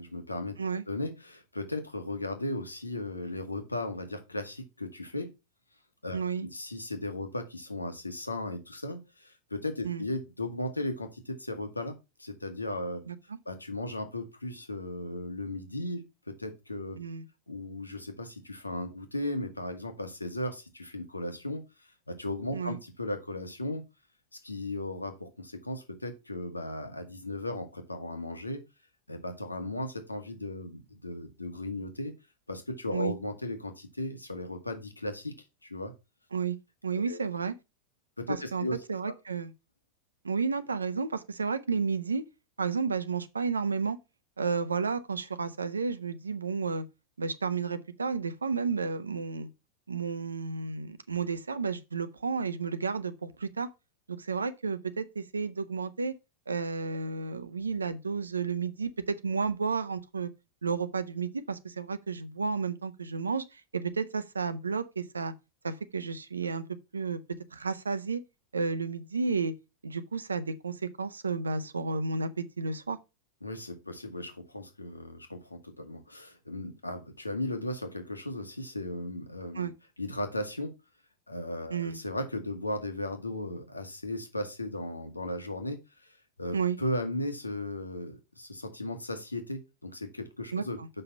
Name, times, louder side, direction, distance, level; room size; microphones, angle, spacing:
voice 1, 0.0-0.6 0.9-5.3 6.0-13.0 13.4-17.0 17.5-23.8 24.4-28.6 29.1-32.1 32.5-35.3 35.6-35.9 37.1-37.2 38.2-38.8 39.0-39.1 73.4-79.7 80.0-80.7 81.3-90.8, left 1 dB, 85° left, 1.5 m, -36 dB
voice 2, 6.1-6.5 9.8-10.0 13.1-13.2 17.0-17.2 22.5-22.8 32.9-33.1 36.3-36.6 36.8-37.5 38.3-38.6 38.9-39.5 40.2-42.3 42.6-44.0 44.4-46.8 47.2-49.5 49.9-53.7 54.1-56.1 56.5-60.3 60.6-65.3 65.6-66.6 66.9-67.2 67.5-68.2 68.5-69.5 69.8-73.0 79.5-79.7 81.7-82.0 86.5-86.8 90.5-90.9, right 5 dB, 75° right, 0.8 m, -32 dB
6.8 x 5.6 x 5.8 m
figure-of-eight pair, 90°, 0 cm